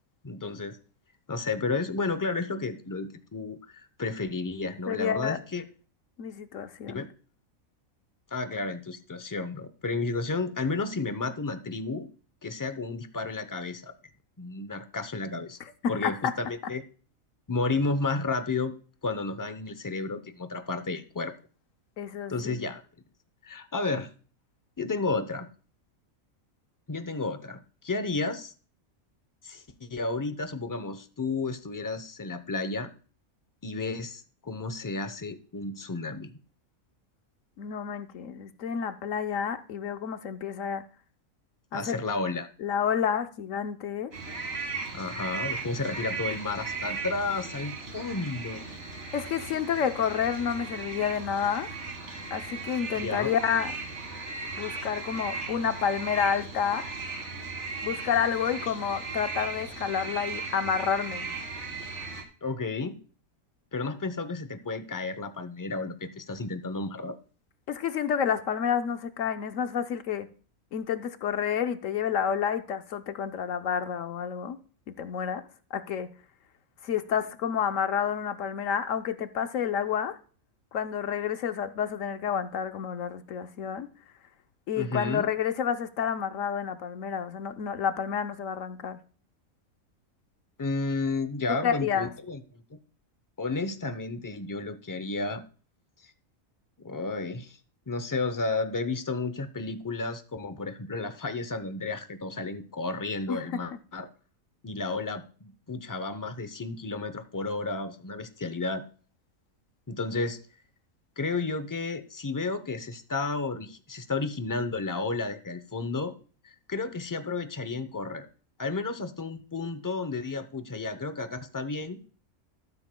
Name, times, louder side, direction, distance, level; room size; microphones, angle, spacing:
voice 1, 0.2-0.8 1.3-5.6 6.9-7.1 8.3-12.1 12.4-13.9 14.4-15.6 15.9-16.8 17.5-18.7 19.0-21.3 22.3-22.8 23.4-24.1 24.8-25.5 26.9-28.5 29.4-32.9 33.6-36.3 41.7-42.5 44.9-48.6 52.9-53.3 62.4-63.0 63.7-67.2 84.7-85.3 90.6-92.8 93.4-95.4 96.8-97.6 97.9-104.1 104.6-108.8 109.9-110.4 111.2-116.1 116.4-118.3 118.6-122.1, left 3 dB, 20° left, 0.6 m, -32 dB
voice 2, 4.9-5.4 6.2-7.1 15.8-16.3 22.0-22.7 37.6-40.8 41.7-42.0 42.6-44.1 49.1-51.7 52.3-53.7 54.6-56.9 57.8-61.3 67.7-70.3 70.7-74.6 75.0-75.4 75.7-76.1 76.8-80.2 80.7-83.9 84.7-89.0 91.6-92.1 103.3-103.6, left 8 dB, 70° left, 1.2 m, -29 dB
sound 1, 44.1-62.2, right 4 dB, 55° right, 2.1 m, -37 dB
13.5 x 12.0 x 2.2 m
omnidirectional pair, 1.4 m